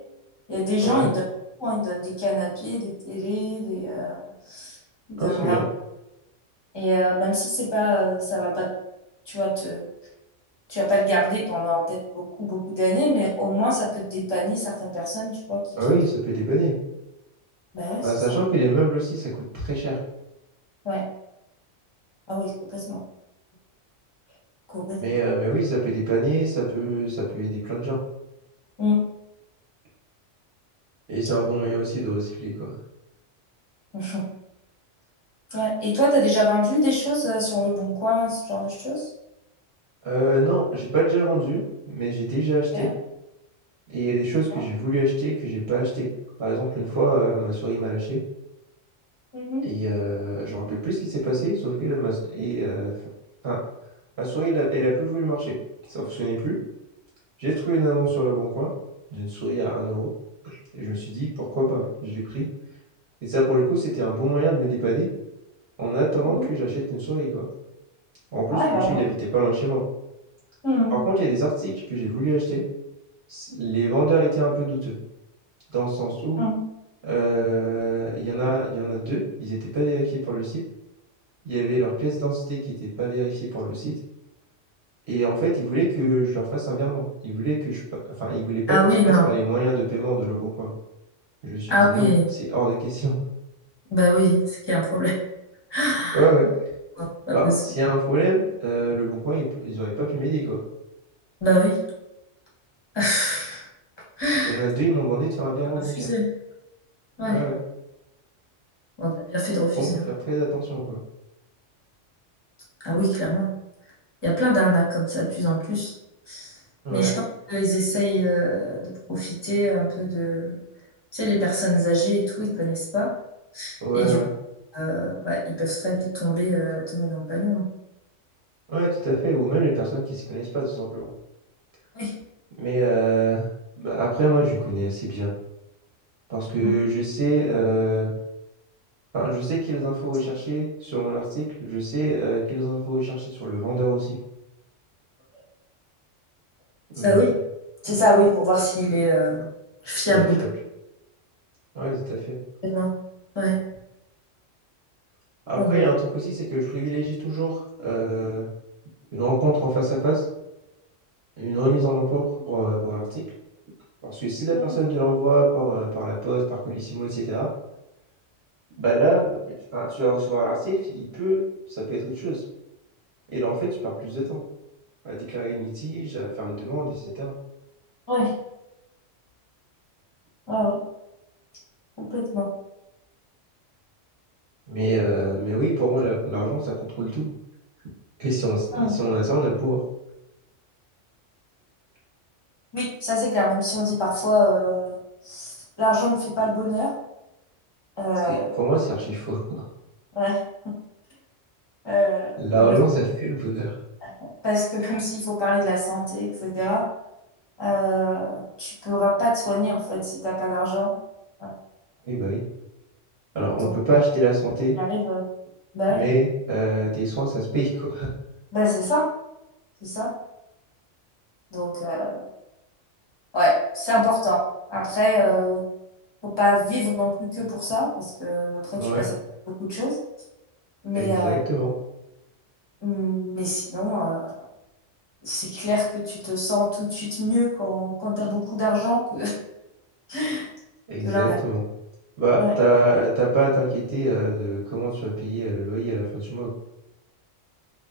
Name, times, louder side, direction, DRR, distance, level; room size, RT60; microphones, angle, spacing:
voice 1, 0.5-1.2 1.6-4.2 4.5-4.8 5.1-5.6 6.7-8.7 9.3-9.9 10.7-16.1 17.7-18.4 20.8-21.1 22.3-23.0 24.7-25.1 28.8-29.0 33.9-34.3 35.5-39.1 42.7-42.9 44.5-44.6 49.3-49.6 66.2-66.5 68.5-69.0 70.6-70.9 76.4-76.6 88.7-89.3 91.7-92.2 93.9-95.1 95.7-96.2 97.0-97.5 101.4-101.8 102.9-103.7 104.2-104.6 105.7-106.2 107.2-107.4 109.0-110.1 112.8-113.5 114.2-115.9 116.3-116.6 116.9-117.2 117.5-120.6 121.1-123.1 123.5-124.2 124.7-127.6 131.9-132.1 136.6-136.7 147.0-147.3 147.8-149.5 149.8-150.4 152.6-152.9 153.3-153.6 155.6-155.9 164.5-164.7 178.1-178.3 180.5-180.8 182.0-182.5 188.7-188.9 192.7-196.9 198.0-198.5 200.2-200.7 201.8-202.8 204.0-206.9 207.6-211.0 211.4-211.5 213.5-213.8 214.8-215.3 215.7-216.1 218.5-219.1 219.8-220.1 221.5-222.2 223.3-224.4 224.7-225.7 226.2-229.1 229.6-230.0 230.8-231.4 232.8-234.5 235.2-239.3 240.1-240.5 241.0-241.3 242.4-242.5, equal, 25° left, -5 dB, 0.7 m, -24 dB
voice 2, 5.2-5.6 15.8-16.8 18.0-20.0 25.0-28.0 31.1-32.7 40.0-42.9 43.9-46.1 46.4-48.2 49.6-52.9 53.4-53.6 54.2-55.6 55.9-56.6 57.4-58.7 59.1-60.1 60.4-62.5 63.2-65.1 65.8-67.5 68.3-69.8 70.9-72.6 73.3-75.0 75.7-76.4 77.0-80.6 81.4-83.9 85.1-87.8 88.2-88.8 89.0-90.7 91.4-92.1 92.5-93.2 96.1-96.5 97.3-100.6 104.4-106.1 107.2-107.6 109.8-109.9 110.3-111.0 116.8-117.1 123.8-124.3 128.7-131.1 132.6-133.5 133.8-135.3 136.3-138.1 139.1-144.2 147.0-147.3 150.1-150.2 151.7-152.4 155.5-158.5 159.1-160.2 161.4-163.2 164.0-167.5 168.8-169.4 169.7-171.4 171.8-172.4 173.3-174.4 175.0-177.3 184.7-187.3 188.2-189.8 198.3-199.6 202.4-203.8 212.1-212.4 213.3-214.7 215.9-218.1 228.8-229.1 230.9-231.7 240.9-241.6 242.2-246.5, right 2 dB, 60° right, -6 dB, 0.9 m, -24 dB
2.5 x 2.1 x 2.3 m, 0.88 s
omnidirectional pair, 1.3 m